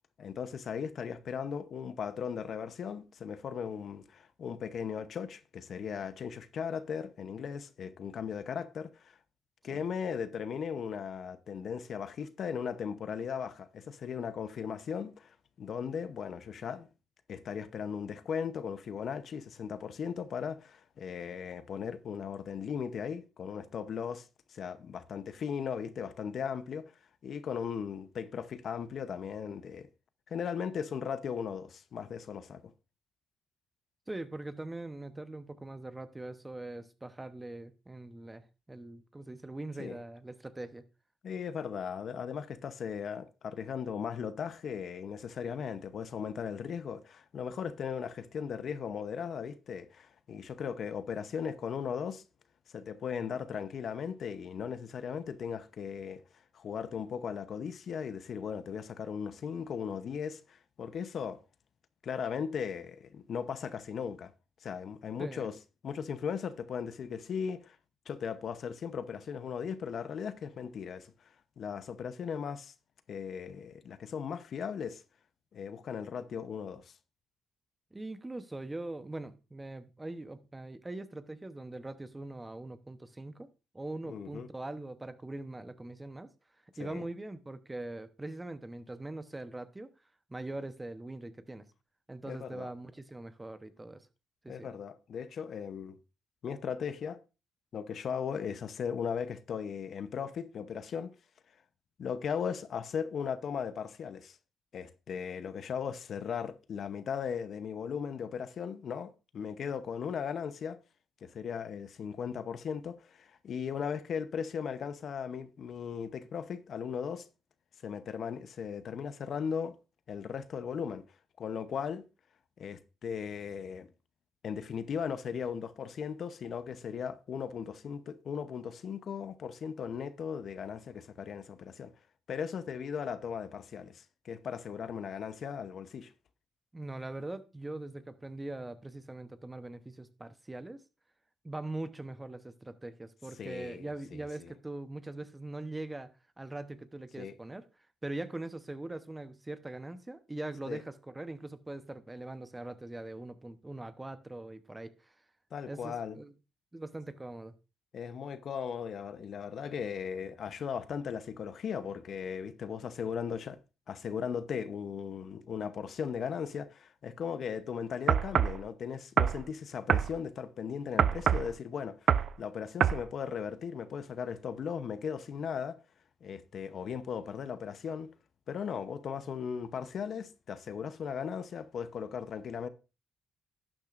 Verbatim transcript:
Entonces ahí estaría esperando un patrón de reversión, se me forme un, un pequeño choch, que sería change of character en inglés, eh, un cambio de carácter, que me determine una tendencia bajista en una temporalidad baja. Esa sería una confirmación donde, bueno, yo ya estaría esperando un descuento con un Fibonacci sesenta por ciento para eh, poner una orden límite ahí, con un stop loss, o sea, bastante fino, ¿viste? Bastante amplio, y con un take profit amplio también de... Generalmente es un ratio uno dos, más de eso no saco. Sí, porque también meterle un poco más de ratio a eso es bajarle en la- el, ¿cómo se dice? El win rate Sí. a la estrategia. Y es verdad, ade- además que estás eh, a- arriesgando más lotaje innecesariamente, puedes aumentar el riesgo. Lo mejor es tener una gestión de riesgo moderada, ¿viste? Y yo creo que operaciones con uno o dos se te pueden dar tranquilamente y no necesariamente tengas que jugarte un poco a la codicia y decir, bueno, te voy a sacar un uno cinco, uno diez, porque eso claramente no pasa casi nunca. O sea, hay, hay Sí, muchos, muchos influencers te pueden decir que sí, yo te puedo hacer siempre operaciones uno diez, pero la realidad es que es mentira eso. Las operaciones más, eh, las que son más fiables, eh, buscan el ratio uno dos. incluso yo, bueno, me, hay, op- hay, hay estrategias donde el ratio es uno a uno punto cinco o uno Ujú. punto algo para cubrir ma- la comisión más. Y va muy Sí, bien porque precisamente mientras menos sea el ratio, mayor es el win rate que tienes. es Entonces te va verdad. muchísimo mejor y todo eso. Sí, Es sí. verdad. De hecho, em, mi estrategia, lo que yo hago es hacer, una vez que estoy en profit, mi operación, lo que hago es hacer una toma de parciales. Este, lo que yo hago es cerrar la mitad de, de mi volumen de operación, ¿no? Me quedo con una ganancia, que sería el cincuenta por ciento, y una vez que el precio me alcanza mi, mi take profit al uno dos, se me termina, se termina cerrando el resto del volumen. Con lo cual, este, en definitiva, no sería un dos por ciento, sino que sería uno punto cinco uno punto cinco por ciento neto de ganancia que sacaría en esa operación. Pero eso es debido a la toma de parciales, que es para asegurarme una ganancia al bolsillo. No, la verdad, yo desde que aprendí a precisamente a tomar beneficios parciales, va mucho mejor las estrategias, porque Sí, ya, vi- ya sí, ves que sí. tú muchas veces no llega al ratio que tú le quieres Sí, poner, pero ya con eso aseguras una cierta ganancia y ya lo sí, dejas correr, incluso puede estar elevándose a ratios ya de uno punto uno a cuatro y por ahí. tal Eso es, cual. es bastante cómodo. Es muy cómodo y la, ver- y la verdad que ayuda bastante a la psicología porque, viste, vos asegurando ya, asegurándote un- una porción de ganancia, es como que tu mentalidad cambia y no tenés, no sentís esa presión de estar pendiente en el precio, de decir, bueno, la operación se me puede revertir, me puede sacar el stop loss, me quedo sin nada, este, o bien puedo perder la operación, pero no, vos tomás un parciales, te asegurás una ganancia, podés colocar tranquilamente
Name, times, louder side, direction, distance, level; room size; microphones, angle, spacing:
voice 1, 0.2-9.2 9.6-16.9 17.3-26.8 27.2-29.9 30.3-32.7 39.8-40.0 41.2-52.2 52.7-56.2 56.5-61.4 62.0-64.3 64.6-65.6 65.8-67.8 68.1-71.1 71.6-72.7 73.1-75.0 75.5-76.9 84.1-84.5 86.8-87.0 92.3-92.7 94.5-96.0 96.4-97.2 97.7-101.1 102.0-104.4 104.7-110.8 111.2-117.2 117.8-119.7 120.1-121.0 121.4-122.0 122.6-123.9 124.4-131.9 132.3-136.1 143.4-144.5 147.2-147.3 150.7-150.8 155.5-156.2 157.9-163.6 163.9-175.8 176.2-178.1 178.5-182.7, left 7 dB, 60° left, 0.8 m, -37 dB
voice 2, 34.1-40.8 65.2-65.5 77.9-83.5 83.7-86.3 86.8-89.9 90.3-91.7 92.1-94.1 94.4-94.7 136.7-140.8 141.4-146.1 146.4-147.7 148.0-155.1 155.7-156.3 156.7-157.5, right 2 dB, 15° right, 0.9 m, -42 dB
sound 1, 168.1-168.6 169.2-169.4 169.9-170.1 171.0-171.5 172.1-172.3 172.8-173.0, right 8 dB, 55° right, 0.4 m, -25 dB
12.0 x 8.9 x 2.5 m
cardioid pair, 90°, 0 cm